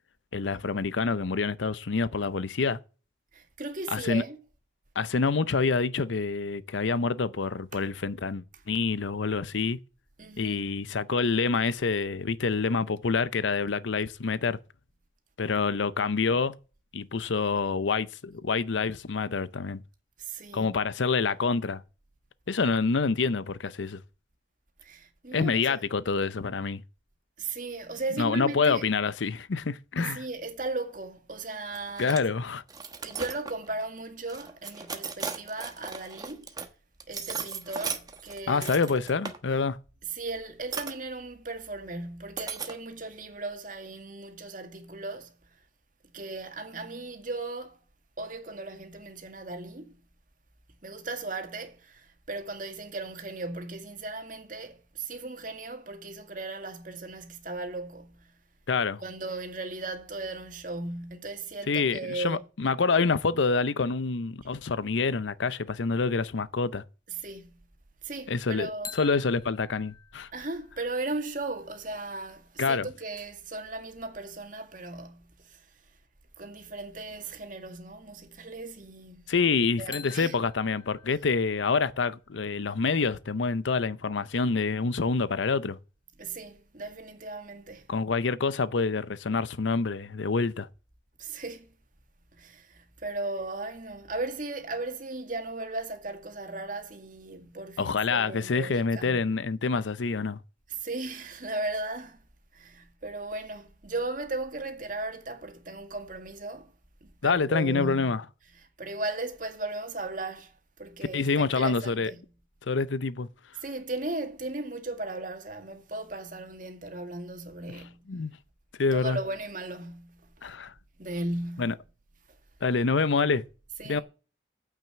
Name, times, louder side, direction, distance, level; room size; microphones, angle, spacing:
voice 1, 0.3-2.8 3.9-4.2 5.0-9.8 10.4-14.6 15.4-16.5 16.9-19.8 20.5-21.8 22.5-24.0 25.3-26.8 28.2-30.2 32.0-32.6 38.5-39.8 58.7-59.0 61.7-66.8 68.3-68.7 68.9-70.3 72.6-72.9 79.3-85.8 87.9-90.7 97.8-100.4 107.2-108.2 111.1-112.1 112.7-113.3 118.1-118.3 118.8-119.2 120.4-120.7 121.6-121.7 122.6-123.4 123.8-124.0, left 4 dB, 90° left, 0.6 m, -27 dB
voice 2, 3.3-4.4 7.7-7.8 10.2-10.7 20.2-20.8 24.8-25.8 27.4-28.8 30.0-32.1 33.0-36.5 37.1-39.0 40.1-45.3 46.1-47.8 48.2-50.0 50.8-58.3 59.0-62.4 67.1-67.5 68.0-68.9 70.3-75.6 76.4-79.3 79.8-80.4 86.2-87.9 91.2-91.7 92.4-99.2 100.7-102.2 102.5-106.7 107.0-108.1 108.6-110.5 110.8-112.2 113.6-118.0 118.9-120.6 121.0-121.7 123.8-124.0, right 2 dB, 45° right, 2.0 m, -37 dB
sound 1, 31.7-32.2 32.7-33.7 34.3-36.7 37.0-39.4 40.7-40.9 42.4-42.8, right 5 dB, 20° right, 1.1 m, -36 dB
sound 2, 68.8-72.7 79.9-83.8, left 6 dB, 20° left, 0.7 m, -48 dB
9.0 x 5.8 x 7.3 m
head